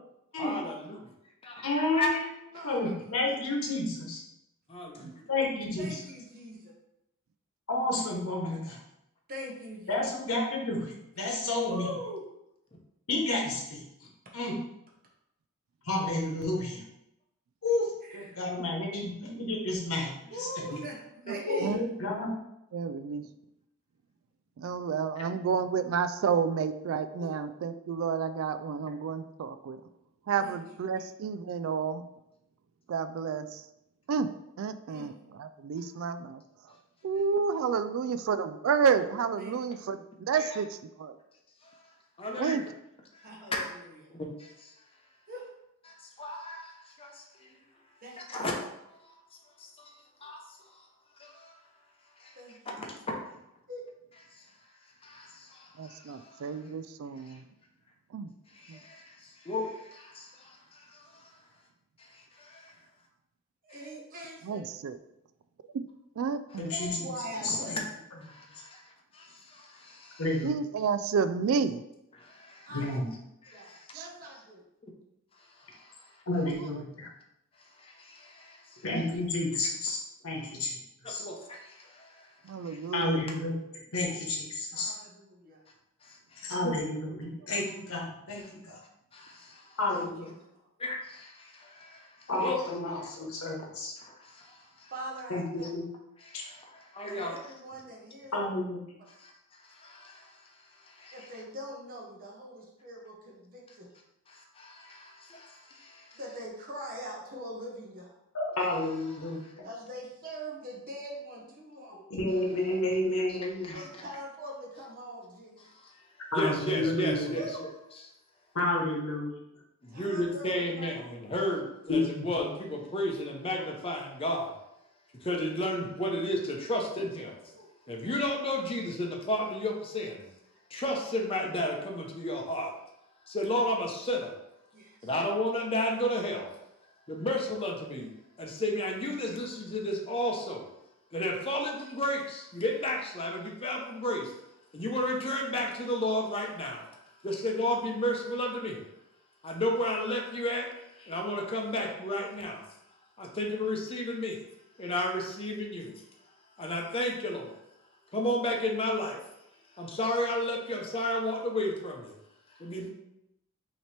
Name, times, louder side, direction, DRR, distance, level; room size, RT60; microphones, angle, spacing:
voice 1, 0.4-1.0 1.4-2.2 2.5-2.6 4.7-5.2 21.3-21.4 40.3-40.6 41.6-41.7 42.2-42.7 43.1-43.6 44.1-44.7 45.9-47.5 48.2-48.5 49.0-49.2 49.6-49.9 50.2-50.6 51.2-51.5 52.2-52.4 52.8-52.9 54.3-54.4 55.0-56.6 57.3-57.4 58.5-61.3 62.0-62.7 63.7-63.8 66.5-66.6 67.4-67.8 68.2-68.8 69.1-70.2 72.1-72.7 73.4-73.9 75.6-76.1 77.8-78.8 81.0-82.3 82.6-82.8 86.0-86.5 88.4-88.5 89.1-89.8 90.8-92.6 94.0-94.9 96.2-97.3 99.2-100.3 100.8-101.3 104.3-106.2 109.2-109.5 113.3-113.9 115.6-115.9 116.3-117.5 119.8-124.5 125.2-127.4 127.9-130.3 130.7-132.7 133.3-134.3 135.0-136.5 137.1-138.1 138.4-140.7 141.1-144.3 144.7-146.9 147.2-148.8 149.4-152.6 153.2-154.4 154.8-155.9 156.6-157.5 158.1-159.2 159.7-162.2 162.5-162.9, left 1 dB, 25° left, 1 dB, 0.7 m, -33 dB
voice 2, 1.6-2.1 2.6-4.2 5.3-6.0 7.7-8.8 9.9-11.9 13.1-13.8 14.3-14.6 15.8-16.8 17.6-20.8 21.4-22.3 66.6-67.1 67.4-67.8 70.2-70.6 72.7-73.1 76.3-77.1 78.8-80.0 80.2-80.8 81.1-81.2 82.9-83.5 83.9-84.9 86.4-88.8 89.8-90.3 92.3-93.9 95.3-95.9 96.3-96.4 98.3-98.8 108.3-109.7 112.1-113.8 116.3-117.3 118.5-119.4 121.9-122.3, left 2 dB, 85° left, -1 dB, 1.1 m, -31 dB
voice 3, 2.5-3.3 5.8-6.7 9.3-10.1 11.2-11.3 11.7-12.2 18.0-18.3 20.3-21.0 21.2-21.7 27.2-27.3 30.4-30.6 30.9-31.0 34.9-35.1 39.4-39.5 43.2-44.0 45.3-45.4 48.0-48.5 52.4-52.7 53.7-53.8 63.6-64.7 66.7-67.7 72.7-72.9 73.5-73.6 73.9-74.6 83.9-84.2 84.7-85.6 87.6-87.7 89.9-90.5 94.9-95.6 97.0-98.5 101.1-103.9 106.1-108.1 109.6-112.0 113.7-115.6 117.3-117.6 119.9-121.1 127.5-127.7 134.7-135.1, equal, 40° right, -2 dB, 1.1 m, -42 dB
voice 4, 22.7-23.2 24.6-29.8 30.3-32.0 32.9-33.6 34.1-34.3 34.6-35.1 35.4-36.4 37.0-40.0 40.3-41.1 42.4-42.6 55.8-57.4 58.1-58.3 58.7-58.8 64.4-65.0 66.2-66.7 70.4-71.8 73.9-74.1 76.5-76.8 78.9-79.1 82.5-83.2 86.6-86.8, right 6 dB, 75° right, 12 dB, 0.3 m, -30 dB
5.5 x 2.9 x 3.3 m, 0.83 s
head